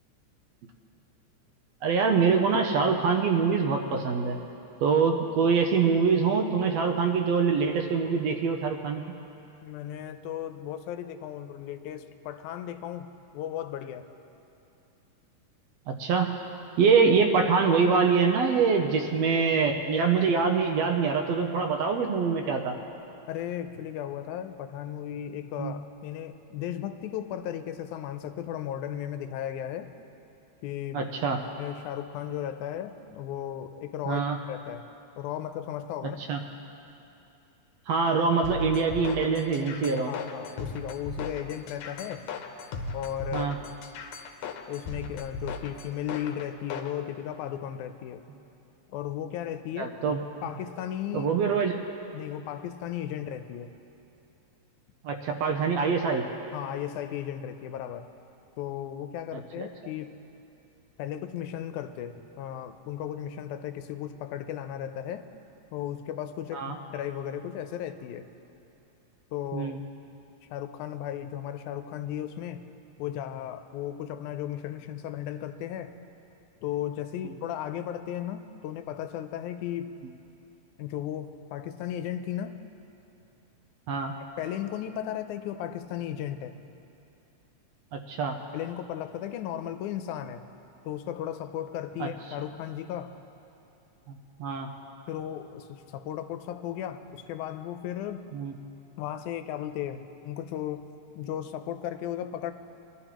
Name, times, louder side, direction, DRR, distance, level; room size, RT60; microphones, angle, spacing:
voice 1, 1.8-4.4 4.8-9.0 15.9-16.3 16.8-22.8 25.6-25.7 30.9-31.4 34.1-34.4 36.2-36.4 37.9-40.1 43.3-43.6 49.8-50.2 51.1-51.8 55.0-56.2 59.3-59.7 66.5-66.8 69.5-69.8 83.9-84.1 87.9-88.4 92.0-92.1 94.1-94.7 98.3-98.5, right 5 dB, 75° right, 4 dB, 1.7 m, -24 dB
voice 2, 9.6-13.1 13.3-14.0 23.3-29.9 30.6-31.1 31.6-34.2 34.5-34.8 35.2-36.2 40.1-42.3 42.9-43.5 44.7-48.2 48.9-50.0 50.4-51.3 52.1-53.7 56.5-58.1 58.6-60.1 61.0-65.3 65.7-68.3 69.3-69.8 70.5-72.6 73.0-75.9 76.6-79.9 80.8-82.6 84.4-86.6 88.5-90.5 90.8-93.1 95.1-98.2 99.0-100.9 101.2-102.5, left 10 dB, 90° left, 9 dB, 2.0 m, -35 dB
sound 1, 38.4-46.9, left 3 dB, 75° left, 1.9 m, -37 dB
22.0 x 12.0 x 3.0 m, 2.8 s
omnidirectional pair, 3.4 m